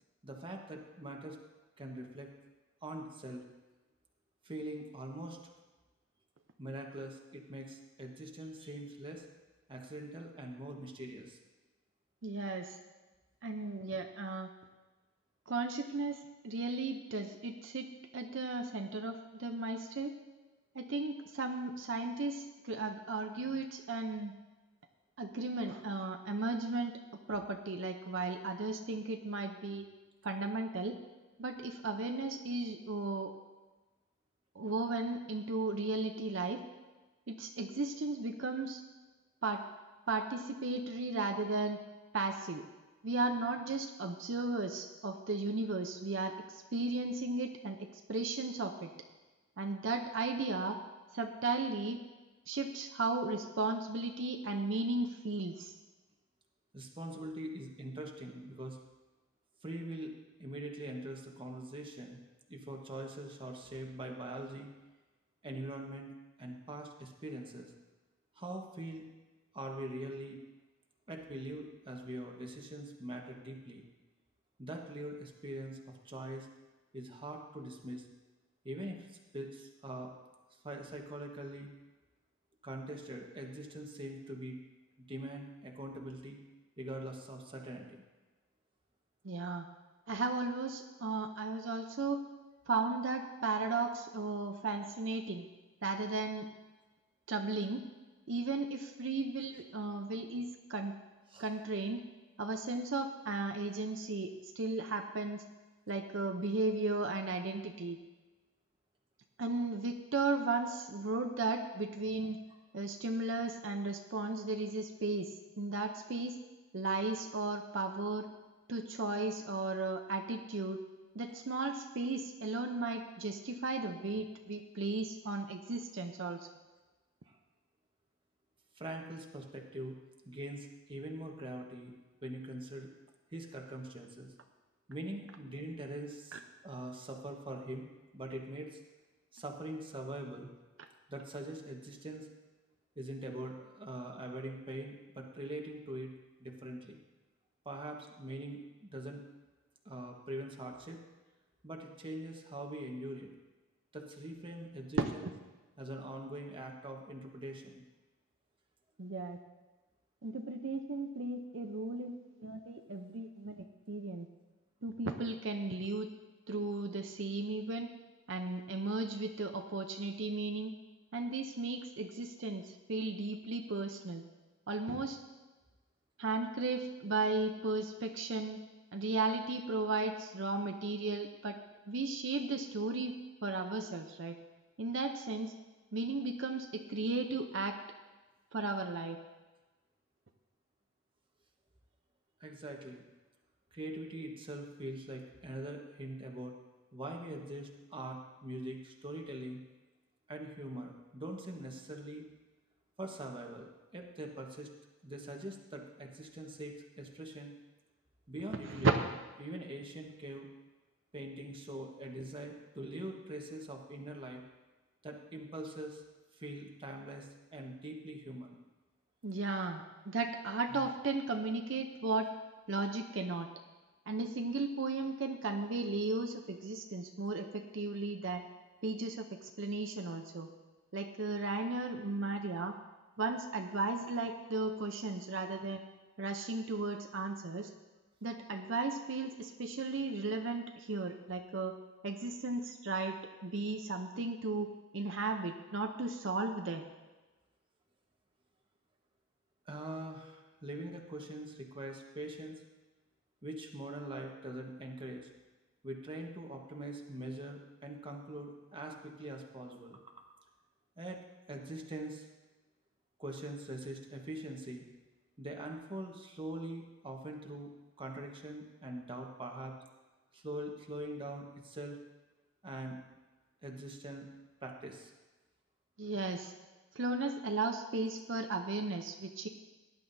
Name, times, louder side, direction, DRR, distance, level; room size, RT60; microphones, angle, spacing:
voice 1, 0.2-1.4 1.8-2.3 2.8-3.4 4.4-5.4 6.6-9.2 9.7-11.4 56.7-58.8 59.6-62.2 62.5-64.7 65.4-66.1 66.4-67.7 68.4-69.1 69.5-70.4 71.1-73.8 74.6-76.5 76.9-78.1 78.6-80.1 80.6-81.7 82.6-84.6 85.0-86.4 86.8-88.0 101.3-101.4 121.3-121.4 127.3-127.4 128.8-130.0 130.2-131.9 132.2-132.9 133.3-134.3 134.9-137.9 138.1-138.8 139.3-140.5 141.1-142.3 143.0-146.1 146.4-147.0 147.6-149.3 149.8-151.0 151.6-153.3 153.9-155.3 155.8-157.8 192.4-193.0 193.7-196.5 196.9-199.6 200.3-202.3 203.0-204.7 205.0-207.5 208.3-208.9 209.4-210.5 211.1-214.4 215.0-216.0 216.3-218.6 220.7-220.8 249.6-252.6 253.4-255.3 255.8-260.0 261.0-261.2 261.5-262.3 263.2-264.9 265.4-267.7 268.0-269.8 270.3-272.0 272.6-273.0 273.6-274.3 274.6-275.1, right 1 dB, 25° right, 1 dB, 1.3 m, -43 dB
voice 2, 12.2-12.8 13.4-14.5 15.5-20.1 20.7-24.3 25.2-27.0 27.3-29.9 30.2-30.9 31.4-33.3 34.5-36.6 37.3-38.8 39.4-39.6 40.1-41.8 42.1-42.6 43.0-48.9 49.6-50.8 51.1-52.0 52.5-55.7 89.2-89.7 90.1-92.2 92.7-95.5 95.8-96.5 97.3-97.8 98.3-101.0 101.4-102.0 102.4-105.4 105.9-108.0 109.4-112.4 112.7-115.3 115.6-116.4 116.7-118.3 118.7-120.8 121.1-126.5 136.3-136.4 155.0-155.1 159.0-159.4 160.2-164.3 164.8-166.1 166.5-167.9 168.3-170.7 171.1-174.2 174.7-175.2 176.2-178.6 178.9-181.6 181.9-183.1 183.4-184.4 184.8-185.5 185.9-187.7 188.5-189.2 208.5-208.9 219.2-222.3 222.7-223.5 224.1-228.4 228.8-230.5 230.9-232.7 233.2-235.8 236.2-237.7 238.2-241.7 242.0-246.9 276.0-276.5 276.9-279.5, right 3 dB, 70° right, 5 dB, 0.7 m, -35 dB
17.5 x 10.5 x 2.7 m, 1.2 s
head